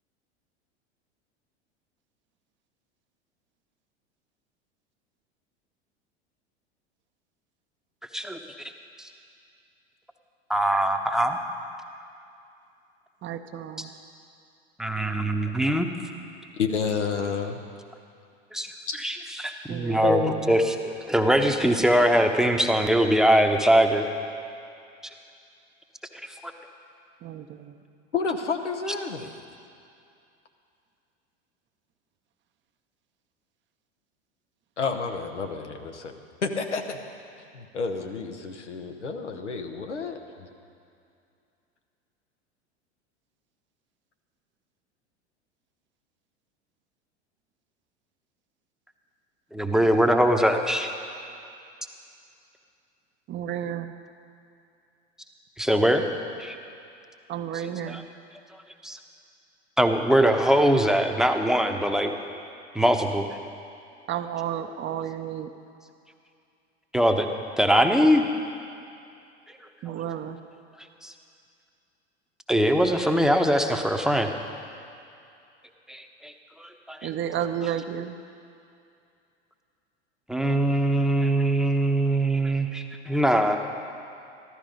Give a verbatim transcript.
Uh-huh. Arthur. Mm-hmm. The, no, if, if Reggie's P T R had a theme song, it would be Eye of the Tiger. Who the fuck is that? Oh, my bad, my bad. Wait a second. I was reading some shit. I was like, wait, what? Yeah, where, where the hell is that? I'm right here. You said where? I'm right here. Oh, where the hoes at? Not one, but like multiple. I'm all, all you need. You all that, that I need? Whoever. Yeah, it wasn't for me. I was asking for a friend. Is they ugly like you? Mm, nah.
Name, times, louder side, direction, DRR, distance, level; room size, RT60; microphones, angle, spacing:
voice 1, 10.5-11.4 14.8-15.9 18.5-18.7 19.0-20.2 20.5-24.1 26.2-26.5 49.5-50.9 55.6-56.0 56.4-56.5 57.9-58.0 58.8-59.0 59.8-62.1 62.7-63.3 66.9-67.3 67.6-68.2 71.0-71.1 72.5-74.3 75.9-76.3 76.6-77.0 80.3-83.7, right 1 dB, ahead, 4 dB, 0.9 m, -22 dB
voice 2, 13.2-13.9 19.7-20.3 27.2-27.8 53.3-53.9 57.3-58.1 64.1-65.5 69.8-70.4 77.0-78.2, right 9 dB, 35° right, 8 dB, 0.8 m, -32 dB
voice 3, 16.6-17.6 18.9-19.0 20.0-20.6 28.1-29.3 34.8-36.1 36.4-37.0 37.5-40.5, left 5 dB, 90° left, 4 dB, 1.2 m, -29 dB
14.5 x 12.5 x 5.2 m, 2.5 s
hypercardioid pair, 90°, 34 cm